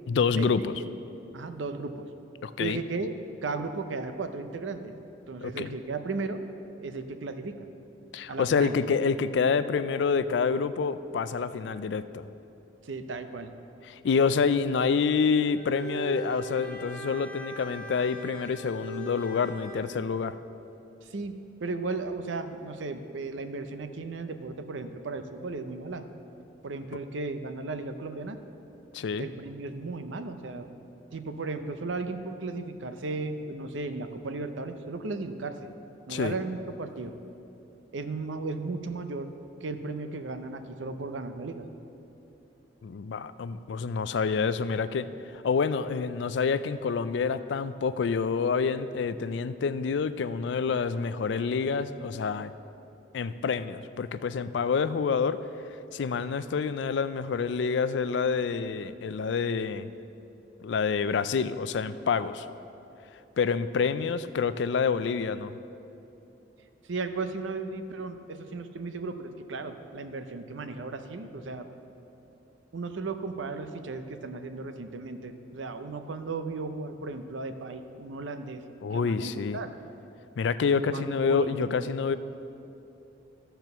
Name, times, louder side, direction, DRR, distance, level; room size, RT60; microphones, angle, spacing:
voice 1, 0.1-0.7 2.4-2.8 5.4-5.8 8.1-12.3 13.9-20.4 28.9-29.3 36.1-36.3 42.8-45.1 45.4-52.5 53.1-55.4 55.9-59.9 60.6-62.5 63.4-65.5 78.8-79.6 80.4-82.2, left 5 dB, 70° left, 13 dB, 0.4 m, -27 dB
voice 2, 1.3-2.1 2.6-3.1 3.4-4.9 5.3-6.4 6.8-7.7 8.3-8.8 12.8-13.5 21.0-26.1 26.6-28.4 29.2-30.7 31.1-35.7 36.1-37.1 37.9-39.3 39.6-41.7 66.8-71.6 72.7-78.6 78.9-79.7 80.7-81.8, right 3 dB, 90° right, 8 dB, 0.6 m, -35 dB
Bowed string instrument, 15.4-19.9, right 1 dB, 5° left, 1.4 m, -40 dB
13.5 x 4.6 x 6.7 m, 2.9 s
head